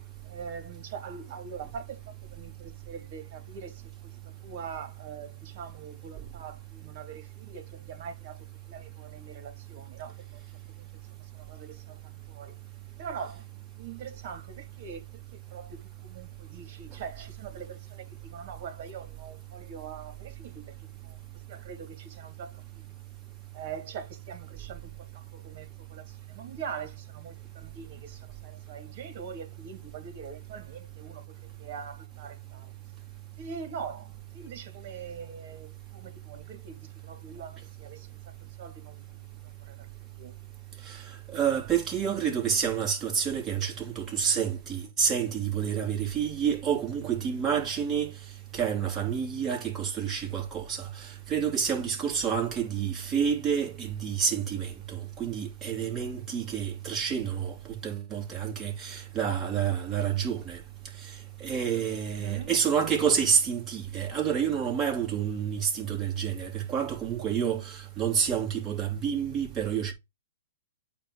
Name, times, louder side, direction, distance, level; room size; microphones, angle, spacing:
voice 1, 0.2-2.0 2.3-10.4 10.7-10.9 11.2-12.5 13.0-13.4 13.7-15.0 15.3-20.6 21.0-21.2 21.5-22.9 23.5-32.7 33.4-39.4 39.7-40.4 62.0-62.7, right 6 dB, 45° right, 2.4 m, -43 dB
voice 2, 41.3-48.1 48.5-57.5 57.8-60.6 61.4-69.9, right 7 dB, 20° right, 2.7 m, -28 dB
8.5 x 2.9 x 4.8 m
hypercardioid pair, 130°, 0 cm